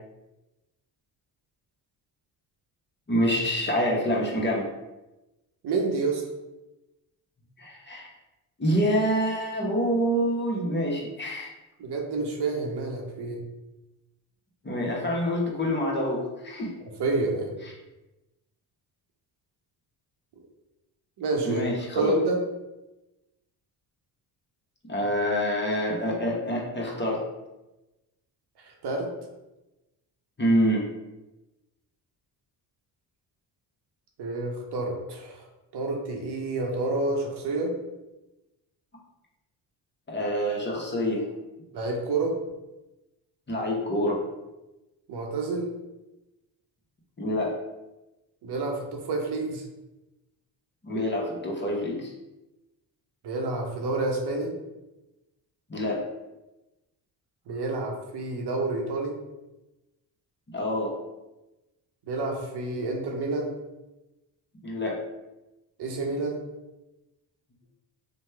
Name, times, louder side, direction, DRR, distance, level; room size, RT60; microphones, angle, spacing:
voice 1, 3.1-4.7 7.6-8.1 8.6-11.5 14.6-16.7 21.4-22.1 24.9-27.2 30.4-30.8 40.1-41.2 43.5-44.2 47.2-47.5 50.8-52.1 55.7-56.0 60.5-60.9 64.6-65.0, equal, 25° left, -2 dB, 0.9 m, -26 dB
voice 2, 5.6-6.2 11.8-13.4 17.0-17.5 21.2-22.4 28.6-29.1 34.2-35.4 35.7-37.7 41.7-42.4 45.1-45.7 48.4-49.6 53.2-54.5 57.5-59.2 62.1-63.5 65.8-66.4, right 3 dB, 55° right, 1 dB, 0.8 m, -29 dB
2.9 x 2.2 x 3.3 m, 1.0 s
supercardioid pair, 65°, 48 cm